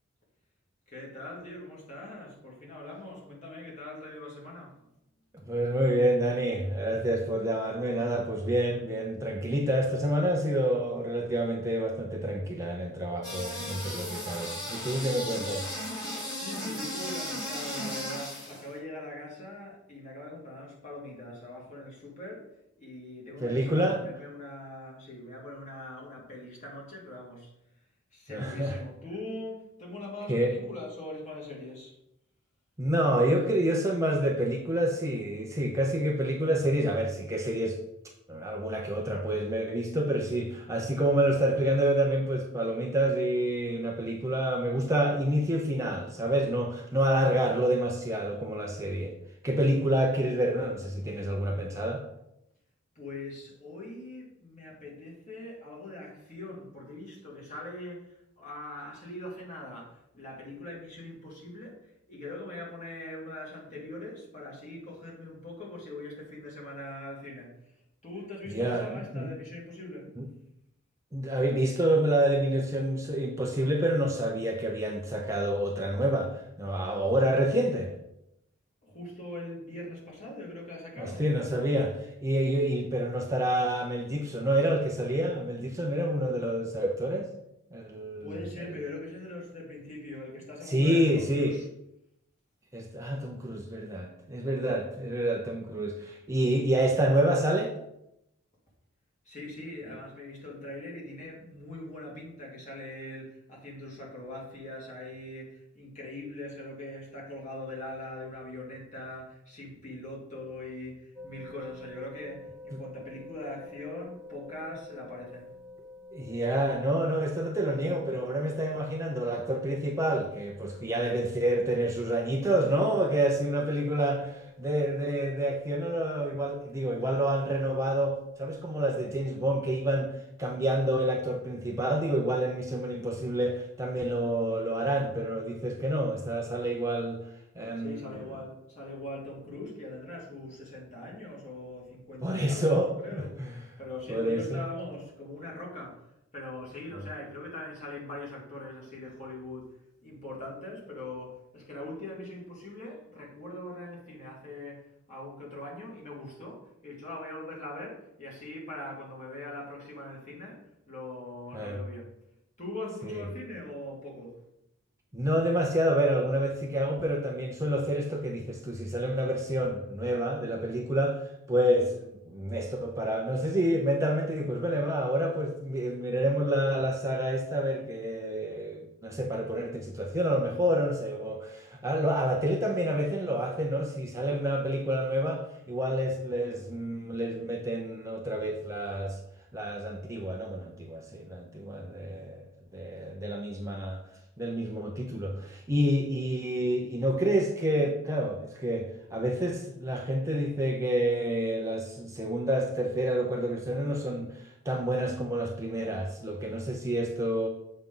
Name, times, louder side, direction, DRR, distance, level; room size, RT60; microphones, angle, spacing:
voice 1, 0.9-4.7 16.2-22.4 22.8-27.5 28.1-31.9 53.0-61.8 62.1-67.5 68.0-70.1 78.8-81.3 88.2-91.7 99.2-115.5 137.7-143.3 143.8-154.8 155.1-160.6 160.9-162.1 162.6-164.3, left 1 dB, 35° left, -4 dB, 2.4 m, -42 dB
voice 2, 5.5-15.7 23.4-24.1 28.3-28.8 30.3-30.5 32.8-37.8 38.3-49.1 49.4-52.0 68.5-69.3 70.2-70.3 71.1-77.9 81.0-87.3 87.7-88.3 90.7-91.6 92.7-97.7 112.7-112.8 116.1-130.1 130.4-137.2 137.6-138.2 142.2-143.5 144.1-144.6 147.0-147.1 161.5-161.8 163.0-163.2 165.1-171.2 171.5-189.2 189.5-192.4 192.7-194.0 194.4-207.5, right 1 dB, 15° right, 0 dB, 0.7 m, -28 dB
sound 1, 13.2-18.7, equal, 20° left, 2.2 m, -36 dB
sound 2, 111.2-129.6, left 2 dB, ahead, 1.2 m, -51 dB
7.2 x 5.3 x 3.8 m, 0.82 s
head